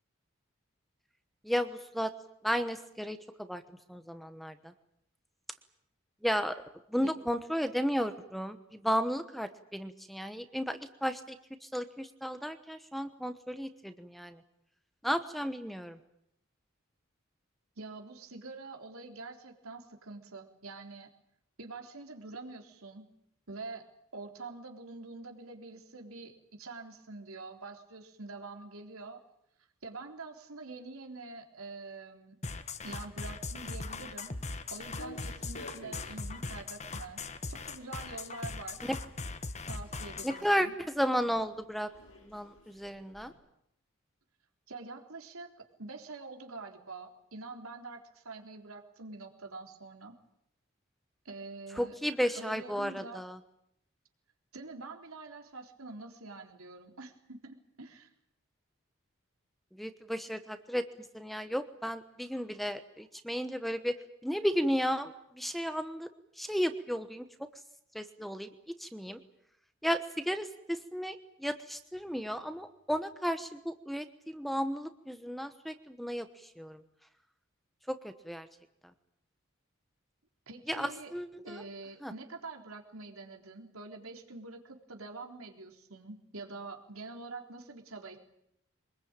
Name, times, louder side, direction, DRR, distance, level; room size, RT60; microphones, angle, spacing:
voice 1, 1.4-2.1 2.4-3.6 3.9-4.7 6.2-6.6 6.9-11.4 11.6-14.4 15.0-16.0 38.9-39.0 40.2-40.7 40.9-41.9 42.2-43.3 51.8-53.4 59.7-60.9 61.1-63.9 64.2-66.1 66.4-67.2 67.9-68.5 68.8-69.2 69.8-76.3 76.6-76.8 77.9-78.5 80.7-81.6 82.0-82.1, equal, ahead, 10 dB, 1.1 m, -33 dB
voice 2, 17.8-21.1 21.6-23.1 23.5-23.9 24.1-29.2 29.8-32.4 32.8-34.3 34.7-38.9 39.7-40.7 44.7-50.1 51.3-52.0 52.3-53.2 54.5-58.1 80.5-81.1 81.4-88.2, right 3 dB, 85° right, 3 dB, 3.8 m, -46 dB
sound 1, 32.4-40.4, left 3 dB, 30° left, 1.2 m, -39 dB
Walk footsteps, 33.8-43.3, left 1 dB, 70° left, 5.5 m, -54 dB
24.0 x 21.0 x 9.0 m, 0.76 s
head